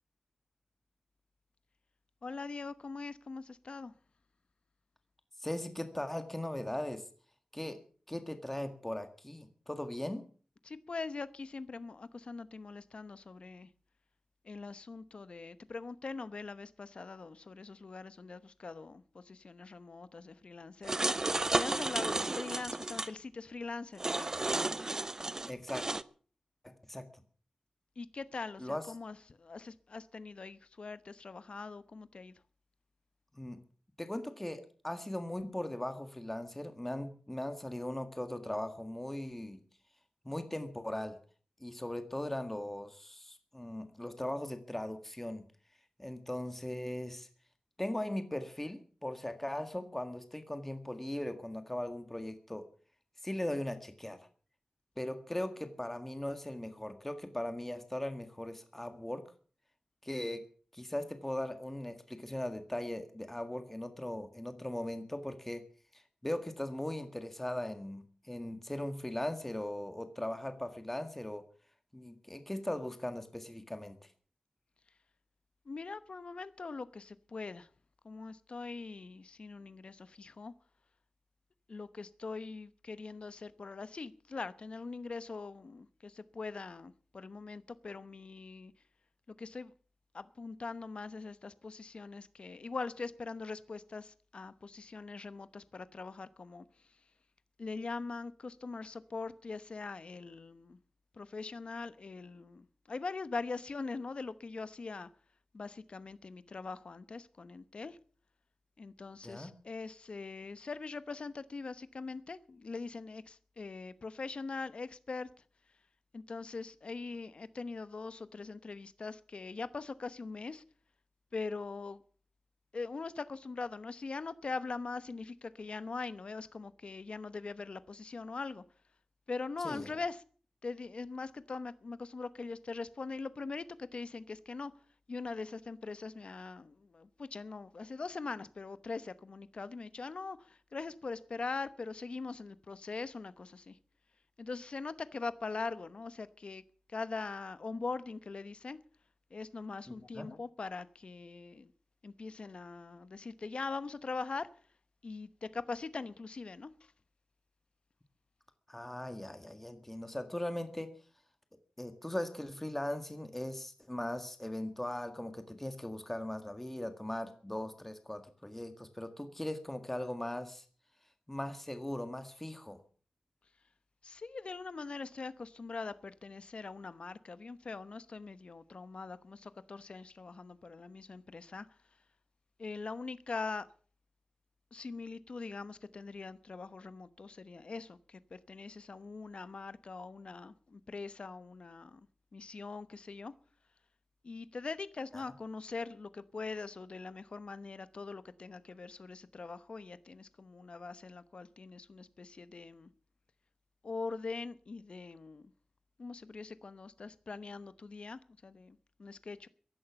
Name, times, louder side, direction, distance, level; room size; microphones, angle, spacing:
voice 1, 2.2-3.9 10.6-13.7 14.4-20.9 21.5-24.3 28.0-32.3 75.6-77.7 78.0-80.5 81.7-88.7 89.3-89.7 90.1-97.0 97.6-100.8 101.1-105.1 105.5-108.0 108.8-115.3 116.1-120.6 121.3-122.0 122.7-128.6 129.3-130.2 130.6-134.7 135.1-143.8 144.4-146.6 146.9-148.8 149.3-151.7 152.0-154.5 155.0-156.9 174.0-181.7 182.6-183.7 184.7-192.1 192.3-193.3 194.2-202.9 203.8-205.5 206.0-209.5, left 4 dB, 60° left, 0.9 m, -42 dB
voice 2, 5.4-7.0 7.5-7.8 8.1-10.2 25.5-25.9 26.6-27.1 28.6-28.8 33.4-33.6 34.0-39.6 40.3-41.2 41.6-45.4 46.0-47.3 47.8-52.6 53.2-54.2 55.0-59.2 60.0-60.4 60.7-65.6 65.9-71.4 71.9-74.1 109.2-109.5 129.6-129.9 149.9-150.3 158.7-160.9 161.8-170.6 171.3-172.8 195.1-195.2, left 1 dB, 15° left, 1.8 m, -39 dB
sound 1, 20.8-23.1 24.0-26.0, right 2 dB, 25° right, 0.7 m, -33 dB
16.0 x 11.0 x 7.1 m
wide cardioid pair, 90°, 2 cm